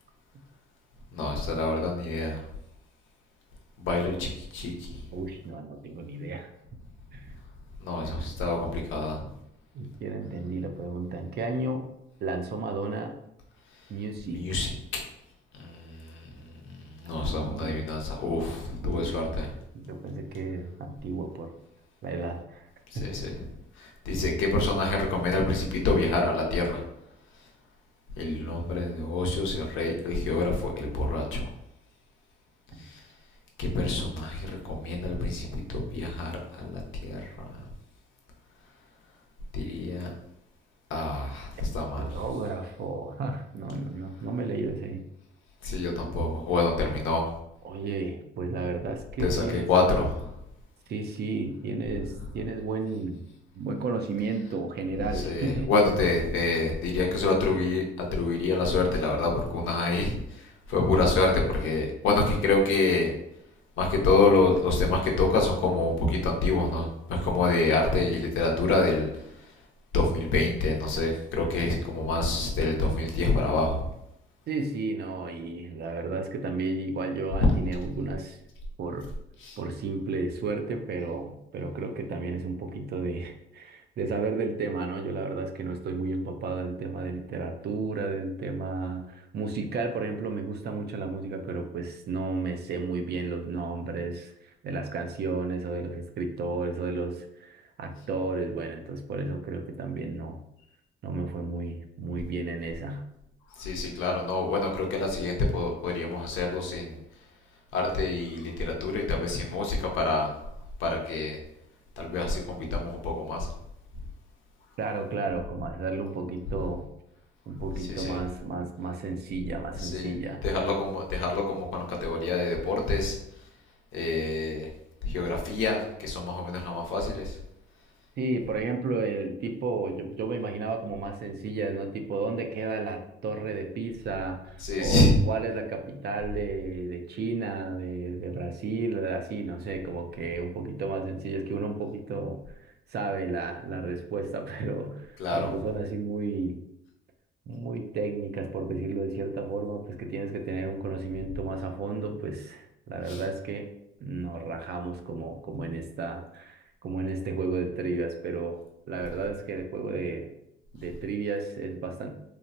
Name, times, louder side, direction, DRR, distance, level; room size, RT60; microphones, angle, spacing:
voice 1, 1.1-2.4 3.8-5.0 7.8-9.2 14.3-15.0 15.5-16.5 16.9-19.5 22.9-23.5 23.8-26.8 28.2-31.4 32.8-33.0 33.6-37.3 39.5-40.1 40.9-42.2 45.6-47.2 49.2-50.3 55.1-57.8 58.1-63.1 63.8-69.1 69.9-73.9 79.4-79.6 103.6-107.0 107.7-110.3 110.8-111.4 112.0-113.5 117.9-118.2 119.8-120.1 120.4-123.2 123.9-124.7 125.0-127.4 134.6-135.1 145.2-145.5 153.1-153.2, left 3 dB, 80° left, 0 dB, 0.7 m, -27 dB
voice 2, 5.1-6.5 7.1-7.3 9.2-9.3 9.7-11.9 12.2-13.2 13.9-14.6 17.2-17.8 18.8-19.2 19.7-21.5 22.0-22.7 22.9-23.1 32.8-32.9 42.0-45.0 47.6-49.7 50.9-53.2 53.6-55.7 74.5-78.4 78.8-79.1 79.6-100.4 101.0-103.0 114.8-116.8 117.5-120.4 128.2-142.6 142.9-146.6 147.5-153.7 154.0-158.6 158.8-160.3 160.8-162.1, right 3 dB, 55° right, 6 dB, 0.4 m, -33 dB
3.1 x 2.1 x 2.7 m, 0.80 s
cardioid pair, 90°, 20 cm